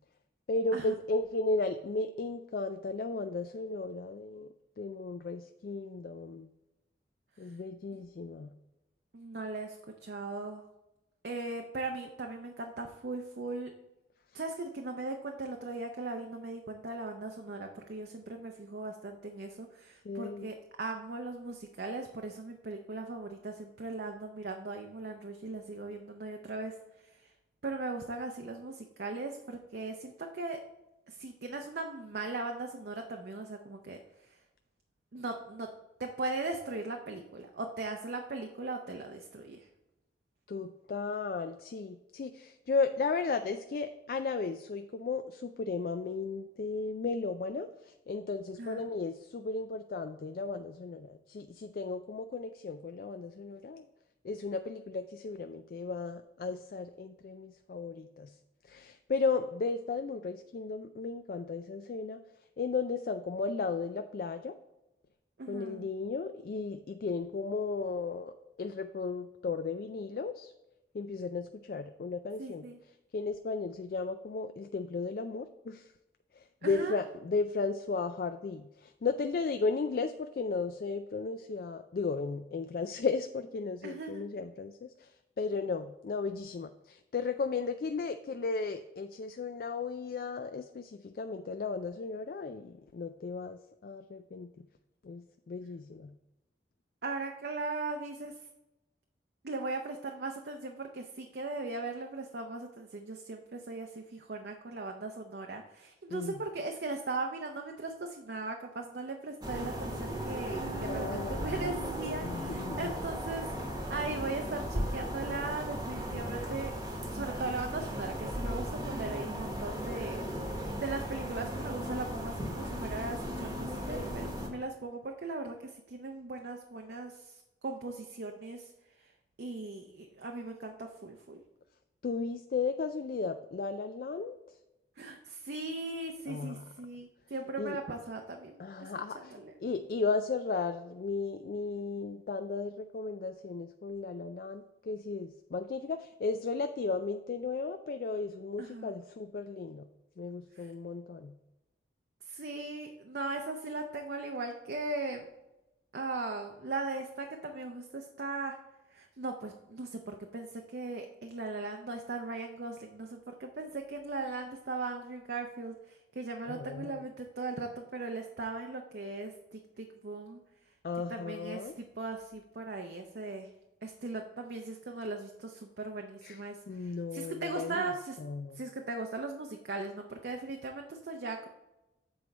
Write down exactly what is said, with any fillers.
Pero pues en general me encanta la banda sonora de, de Moonrise Kingdom. Es bellísima. No la he escuchado. Eh, pero a mí también me encanta full, full. ¿Sabes qué? Que no me di cuenta el otro día que la vi, no me di cuenta de la banda sonora, porque yo siempre me fijo bastante en eso, Sí. porque amo los musicales, por eso mi película favorita siempre la ando mirando ahí, Moulin Rouge, y la sigo viendo una y otra vez. Pero me gustan así los musicales, porque siento que si tienes una mala banda sonora también, o sea, como que no, no te puede destruir la película, o te hace la película o te la destruye. Total, sí, sí. Yo la verdad es que a la vez soy como supremamente melómana, entonces para mí es súper importante la banda sonora. Si, si tengo como conexión con la banda sonora, es una película que seguramente va a estar entre mis favoritas. Pero de esta de Moonrise Kingdom me encanta esa escena en donde están como al lado de la playa con el Ujú. niño y, y tienen como el reproductor de vinilos y empiezan a escuchar una Sí, canción sí. que en español se llama como El Templo del Amor de, Ajá. Fra- de François Hardy. No te lo digo en inglés porque no sé pronunciar, digo en, en francés porque no sé Ajá. pronunciar en francés, pero no, no, bellísima. Te recomiendo que le, que le eches una oída específicamente a la banda sonora y no te vas a arrepentir. Es bellísima. Ahora que la dices, le voy a prestar más atención porque sí que debía haberle prestado más atención. Yo siempre soy así fijona con la banda sonora. Y no sé Mm. por qué, es que la estaba mirando mientras cocinaba, capaz no le presté la atención que, que realmente merecía. Entonces, ahí voy a estar chequeándola definitivamente, sobre todo la banda sonora, que sí me gusta poner ahí un montón de, de las películas que me gustan, la pongo así como si fuera a escuchar música y me, me las pongo porque la verdad que sí tienen buenas, buenas composiciones y a mí me encanta full, full. ¿Tuviste de casualidad La La Land? Sí, sí, sí, Ah, sí. Siempre me la y, pasaba también escuchándole. y iba a cerrar mi, mi tanda de recomendaciones con La La Land, que sí es magnífica. Es relativamente nueva, pero es un Ajá. musical súper lindo. Me gustó un montón. Sí, no, esa sí la tengo al igual que ah, la de esta que también justo está. No, pues no sé por qué pensé que en La La Land no está Ryan Gosling, no sé por qué pensé que en La La Land estaba Andrew Garfield, que ya me lo tengo en la mente todo el rato, pero él estaba en lo que es Tic Tic Boom, que también Ajá. es tipo así por ahí, ese estilo también, si es que no lo has visto, súper buenísima. Es, si es No, que no te la he gusta, si es, visto. si es que te gustan los musicales, ¿no? Porque definitivamente esto ya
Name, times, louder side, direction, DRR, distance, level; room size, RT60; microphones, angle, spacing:
voice 1, 0.5-4.5 4.8-6.5 7.4-8.5 20.0-20.5 40.5-53.9 54.2-58.3 58.6-62.2 62.6-64.5 65.5-70.5 70.9-72.6 73.1-75.9 76.4-94.7 95.0-96.1 106.1-106.3 110.7-111.7 112.2-112.9 132.0-134.4 136.3-136.6 137.6-137.8 138.6-149.8 150.2-151.3 166.5-167.0 170.8-171.7 176.2-176.4 176.7-177.9 178.2-178.6, left 4 dB, 55° left, 8 dB, 0.3 m, -35 dB
voice 2, 9.1-10.6 11.2-13.7 14.3-26.7 27.0-27.3 27.6-30.6 31.1-34.0 35.1-35.7 36.0-39.7 48.6-48.8 65.4-65.9 72.4-72.8 76.6-77.0 83.8-84.2 97.0-98.3 99.4-113.5 113.9-116.7 117.1-120.2 120.4-128.7 129.0-129.1 129.4-131.4 135.0-138.9 139.3-139.5 148.6-148.9 150.6-150.7 152.2-155.3 155.9-158.6 158.9-170.4 171.1-173.5 173.8-178.2 178.5-181.5, right 3 dB, 65° right, 3 dB, 0.6 m, -38 dB
sound 1, 109.4-124.5, equal, 20° right, 1.0 m, -36 dB
7.9 x 4.5 x 4.1 m, 0.96 s
head